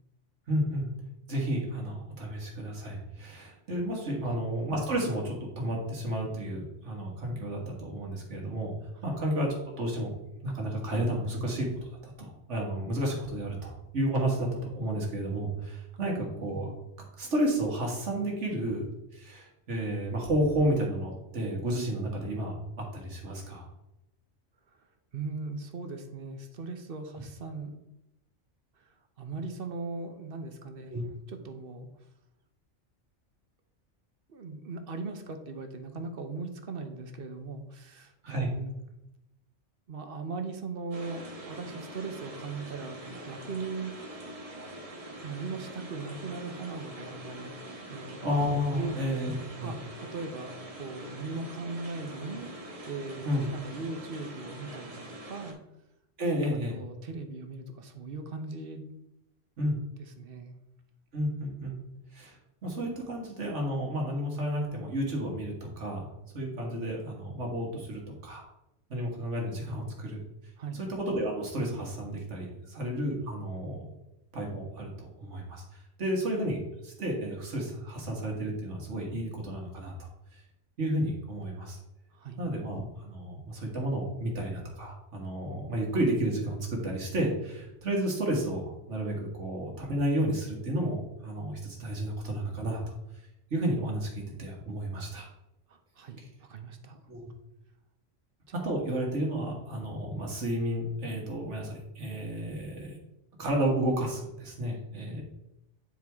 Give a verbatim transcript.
うんうん。ぜひ、あの、お試しください。で、もし、あの、ま、ストレスもちょっと溜まってしまうという、あの、環境だったと思うんですけれども、ま、環境はちょっとどうしてもなかなか変えるのは難しいことだったと、あの、難しいことであるというお話だったと思うんですけれども、何かこう、かストレスを発散できる、ええ、ま、方法みたいなのって、ご自身の中で今あったりしますか？うーん、そうですね。ストレスを発散、あまりその、なんですかね、うん。ちょっともう、うん、なありますかって言われてなかなか思いつかないんですけれども、うはい。ん、まあ、あまりその、私ストレスを感じたら逆に何もしたくなくなる派なので、あまり、えああ、え、で、えええまえ。あ、例えばこう何も考えずに、で、うん。なんか YouTube を見たりだとか、えええあえええ。とテレビを見るとかそういう感じうん。ですね。うん、ふんふん。ま、そういった感じで、あの、ま、何もされなくても YouTube を見るとか、そういう感じで、あの、ま、ぼーっとするとか、何も考えない時間を作る。はい。そういったことで、あの、ストレス発散できたりされる、あの、場合もあると思います。で、そういう風にして、え、ストレス発散されてるっていうのはすごいいいことなのかなという風に思います。はい。なので、まあ、あの、ま、そういったものを見たりだとか、あの、ま、ゆっくりできる時間を作ったりして、とりあえずストレスをなるべくこう溜めないようにするっていうのも、あの、一つ大事なことなのかなという風にお話聞いてて思いました。あ、はい、わかりました。うん。じゃあと言われているのは、あの、ま、睡眠えっと、ごめんなさい、ええ、体を動かすですね。ええ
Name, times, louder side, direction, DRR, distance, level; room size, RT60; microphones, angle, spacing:
voice 1, 0.5-0.9 1.3-8.7 9.0-10.1 10.4-16.7 17.2-18.9 19.1-22.6 22.9-23.7 30.9-31.0 38.2-38.5 48.2-49.3 49.6-49.8 53.2-53.4 56.2-56.8 59.6-59.8 61.1-61.8 62.1-66.1 66.3-68.4 68.9-70.2 70.7-73.9 74.3-75.6 76.0-80.4 80.8-81.8 82.4-92.8 93.5-95.3 97.1-97.3 98.5-102.9 103.4-105.2, right 1 dB, 70° right, -1 dB, 2.0 m, -32 dB
voice 2, 25.1-27.8 28.8-28.9 29.2-31.0 31.3-31.9 34.3-38.1 38.4-38.8 39.9-43.9 45.2-48.2 48.7-48.9 49.6-52.5 52.9-55.6 56.5-58.8 60.0-60.5 70.6-70.8 82.1-82.4 95.7-96.2 96.5-97.0, right 3 dB, 55° right, 6 dB, 1.0 m, -39 dB
sound 1, 40.9-55.5, right 1 dB, 30° right, 1.4 m, -44 dB
9.3 x 4.7 x 3.6 m, 0.89 s
omnidirectional pair, 1.3 m